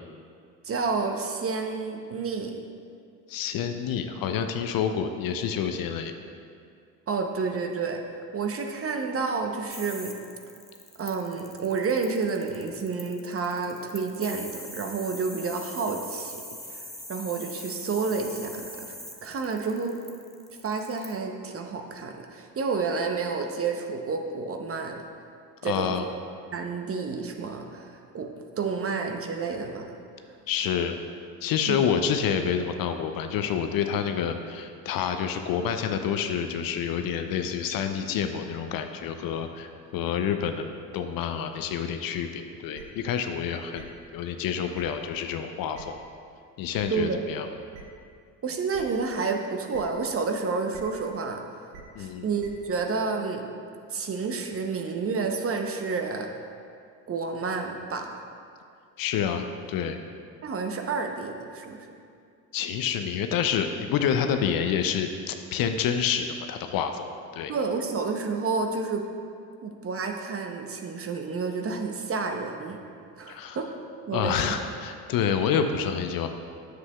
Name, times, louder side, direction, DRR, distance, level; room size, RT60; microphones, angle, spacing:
voice 1, 0.6-2.6 7.1-8.0 8.3-10.1 11.0-16.4 16.7-18.9 19.2-20.0 20.6-25.0 25.6-25.9 26.5-28.3 28.5-29.8 31.7-31.9 46.9-47.2 48.4-51.4 52.0-53.4 53.9-56.3 57.1-58.1 60.4-61.8 67.5-69.0 69.6-72.8 73.2-73.7 74.1-74.5, right 4 dB, 25° right, 4 dB, 0.8 m, -30 dB
voice 2, 3.3-6.2 25.6-26.1 30.5-31.0 31.4-46.0 46.6-47.5 51.9-52.3 59.0-60.0 62.5-67.5 73.3-73.6 74.1-76.3, left 7 dB, 45° left, 7 dB, 0.6 m, -28 dB
sound 1, 9.7-21.2, left 1 dB, ahead, 0.9 m, -42 dB
sound 2, 42.7-42.8 43.7-43.8 44.7-44.8 45.7-45.8 46.7-46.8 47.7-47.8 48.7-48.8 49.7-49.8 50.7-50.8 51.7-51.8 52.4-52.5, right 6 dB, 75° right, 1.2 m, -45 dB
9.5 x 7.8 x 2.3 m, 2.3 s
hypercardioid pair, 65°, 50 cm